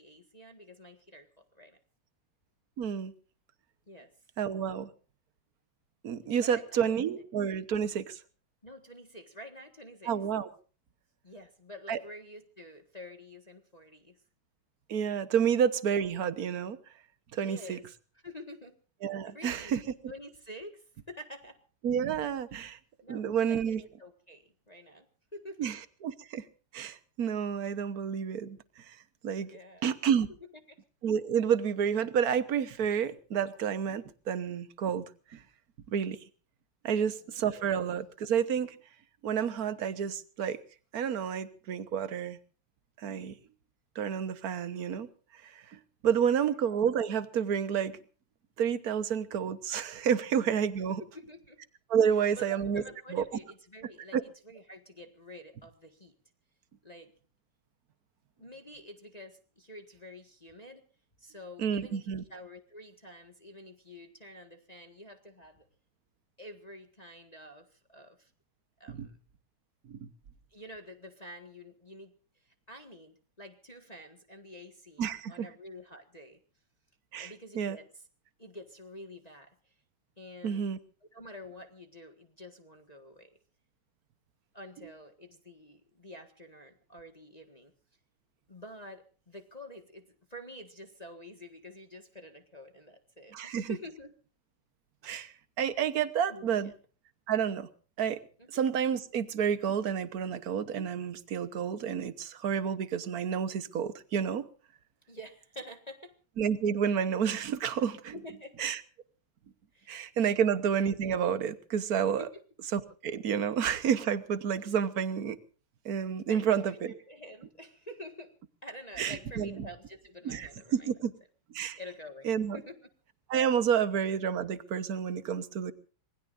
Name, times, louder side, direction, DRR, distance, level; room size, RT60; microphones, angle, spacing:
voice 1, 0.0-1.8 3.9-4.1 6.2-6.9 8.6-10.1 11.2-14.2 15.4-15.5 17.4-17.8 18.2-18.8 19.2-19.8 20.1-21.6 22.5-22.7 23.0-25.1 25.3-25.7 29.4-29.9 30.7-30.8 36.9-37.4 51.0-51.6 52.1-54.2 54.4-56.1 56.8-57.1 58.4-60.8 61.2-65.7 66.4-68.3 68.8-69.2 70.5-72.1 72.4-76.4 77.2-78.0 78.4-79.7 80.2-80.6 81.1-83.4 84.5-87.7 88.5-94.1 96.3-96.7 98.4-98.6 105.1-106.1 108.1-108.7 109.7-110.0 110.3-110.4 112.2-112.4 116.3-118.3 118.6-121.0 121.8-122.3 122.5-122.8, left 1 dB, 20° left, 5 dB, 1.6 m, -48 dB
voice 2, 2.8-3.1 4.4-4.9 6.0-8.2 10.1-10.5 11.9-12.0 14.9-16.8 17.3-17.8 19.0-19.8 21.8-22.8 23.1-23.8 25.6-26.4 26.7-28.9 29.2-29.5 29.8-30.3 31.0-35.0 35.3-35.4 35.9-36.2 36.8-38.8 39.2-40.6 40.9-42.4 43.0-43.3 43.9-45.1 45.4-48.0 48.6-51.0 51.9-52.8 53.1-53.2 54.1-54.2 61.6-62.2 68.9-69.1 69.9-70.1 75.0-75.5 77.1-77.8 80.4-80.8 93.3-93.8 95.0-96.7 97.3-97.7 98.0-98.2 98.5-104.5 106.4-108.2 108.6-108.8 109.9-112.3 112.7-115.4 115.8-116.9 119.0-119.7 120.2-121.1 121.5-121.8 122.2-122.6 123.3-125.7, right 8 dB, 50° right, 12 dB, 1.4 m, -30 dB
26.0 x 20.5 x 2.6 m, 0.39 s
omnidirectional pair, 2.4 m